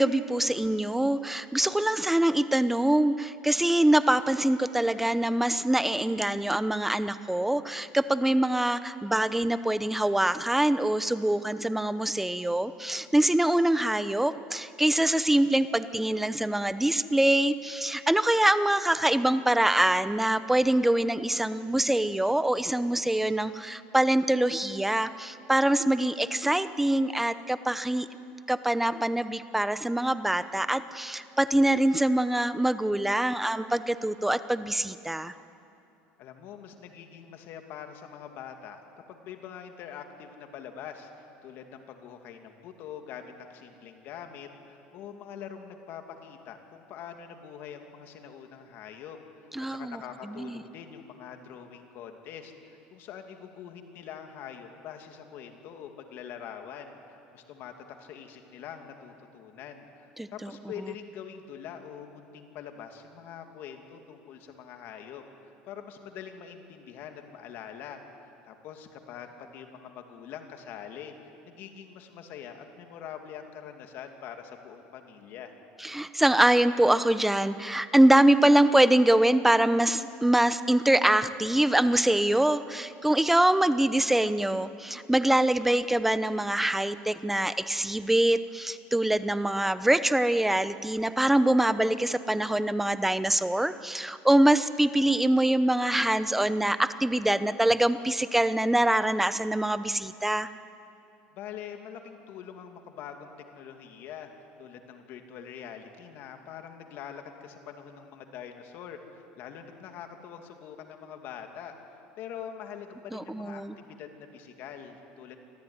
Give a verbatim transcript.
Gabi po sa inyo. Gusto ko lang sanang itanong, kasi napapansin ko talaga na mas naeengganyo ang mga anak ko kapag may mga bagay na pwedeng hawakan o subukan sa mga museo ng sinaunang hayop kaysa sa simpleng pagtingin lang sa mga display. Ano kaya ang mga kakaibang paraan na pwedeng gawin ng isang museo o isang museo ng paleontolohiya para mas maging exciting at kapaki kapanapanabik para sa mga bata at pati na rin sa mga magulang ang pagkatuto at pagbisita. Alam mo, mas nagiging masaya para sa mga bata kapag may mga interactive na palabas tulad ng paghuhukay ng buto gamit ang simpleng gamit o mga larong nagpapakita kung paano nabuhay ang mga sinaunang hayop. At Ah, saka nakakatulong okey. din yung mga drawing contest kung saan iguguhit nila ang hayop base sa kwento o paglalarawan. Mas tumatatak sa isip nila ang natututunan. Tapos pwede Totoo. rin gawing tula o munting palabas yung mga kwento tungkol sa mga hayop para mas madaling maintindihan at maalala. Tapos kapag pati yung mga magulang kasali, nagiging mas masaya at memorable ang karanasan para sa buong pamilya. Sang-ayon po ako diyan. Ang dami palang puwedeng gawin para mas mas interactive ang museo. Kung ikaw ang magdidisenyo, maglalagay ka ba ng mga high-tech na exhibit tulad ng mga virtual reality na parang bumabalik ka sa panahon ng mga dinosaur? O mas pipiliin mo yung mga hands-on na aktibidad na talagang pisikal na nararanasan ng mga bisita? Bale, malaking tulong ang makabagong teknolohiya tulad ng virtual reality na parang naglalakad ka sa panahon ng mga dinosaur, lalo na't nakakatuwang subukan ng mga bata. Pero mahalaga pa rin ang mga Oo. aktibidad na pisikal tulad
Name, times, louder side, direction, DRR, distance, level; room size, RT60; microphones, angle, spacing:
voice 1, 0.0-28.1 28.5-35.3 49.5-50.6 60.2-60.5 75.8-100.5 113.1-113.8, right 1 dB, 5° right, 13 dB, 0.8 m, -24 dB
voice 2, 36.2-38.8 39.1-71.1 71.5-75.5 101.3-104.3 104.6-111.7 112.2-115.4, left 8 dB, 60° left, 5 dB, 2.6 m, -44 dB
24.5 x 15.0 x 9.8 m, 2.7 s
supercardioid pair, 110°, 4 cm